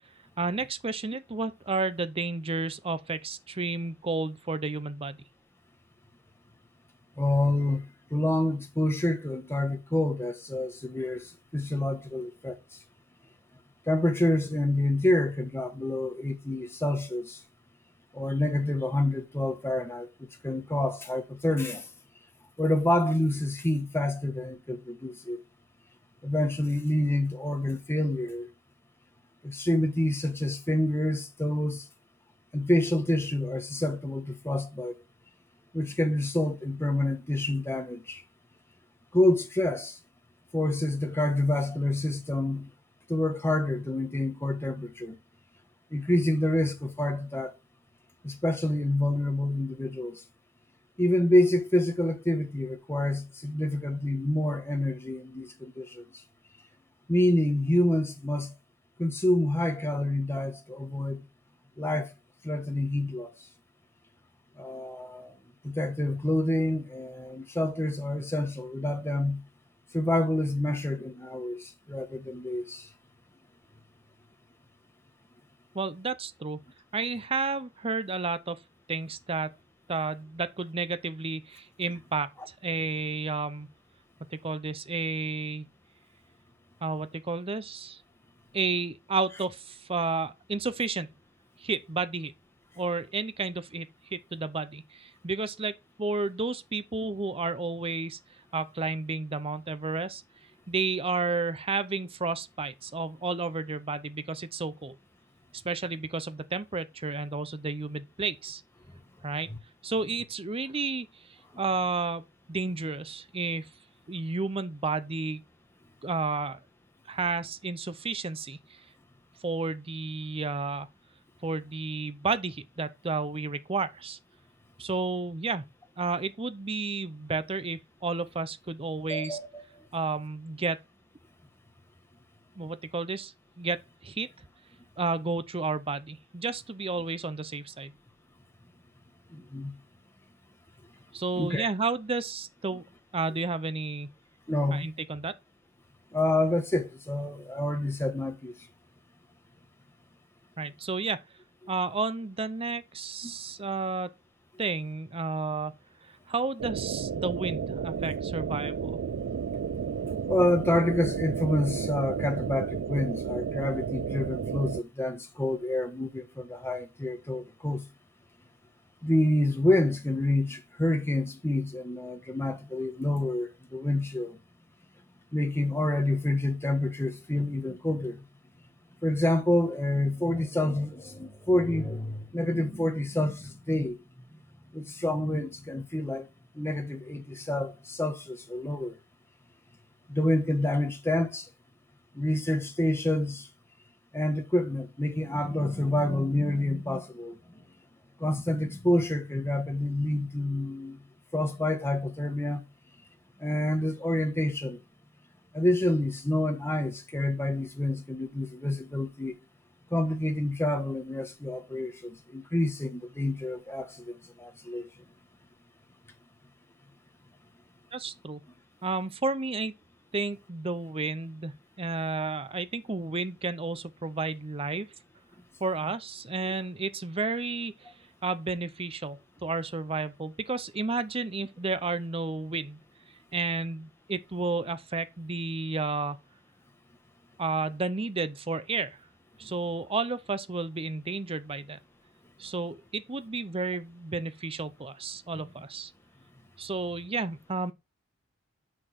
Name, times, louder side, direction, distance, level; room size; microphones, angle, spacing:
voice 1, 0.4-5.2 75.7-76.7 76.9-78.6 78.9-79.5 79.9-83.7 84.3-85.7 86.8-88.0 88.5-91.1 91.6-92.3 92.8-98.2 98.5-100.2 100.7-105.0 105.6-108.6 109.2-109.5 109.8-111.1 111.6-112.2 112.5-113.7 114.1-115.4 116.0-116.6 117.1-118.6 119.4-120.9 121.4-124.2 124.8-125.7 126.0-129.4 129.9-130.8 132.6-134.3 135.0-137.9 141.1-142.8 143.1-144.1 144.7-145.3 150.6-151.2 151.7-154.1 154.6-155.8 156.3-159.0 217.9-218.4 218.8-219.7 220.1-224.9 225.6-227.9 228.2-232.8 233.3-236.2 237.4-239.0 239.4-241.8 242.4-245.9 246.6-247.7, right 3 dB, 30° right, 0.7 m, -31 dB
voice 2, 7.2-7.8 8.1-12.6 13.9-17.4 18.1-20.1 20.4-21.9 22.6-25.4 26.2-28.5 29.4-31.8 32.5-34.9 35.7-38.2 39.1-40.0 40.5-42.7 43.1-45.1 45.9-47.5 48.2-50.2 51.0-56.0 57.1-58.5 59.0-61.2 61.8-62.1 62.4-63.3 64.6-65.3 65.6-69.4 69.9-72.9 109.5-109.6 129.1-129.6 139.3-139.7 141.3-141.7 144.5-144.9 146.1-148.5 160.3-167.8 169.0-174.4 175.3-178.2 179.0-184.0 184.7-186.3 186.5-189.0 190.1-191.5 192.1-193.5 194.1-197.6 198.2-201.0 201.3-202.6 203.4-204.8 205.5-209.4 209.9-214.1 214.4-214.9 226.4-226.5 245.3-245.4, left 1 dB, 15° left, 1.3 m, -28 dB
sound 1, 156.6-164.8, right 7 dB, 85° right, 0.4 m, -32 dB
7.0 x 6.2 x 4.3 m
head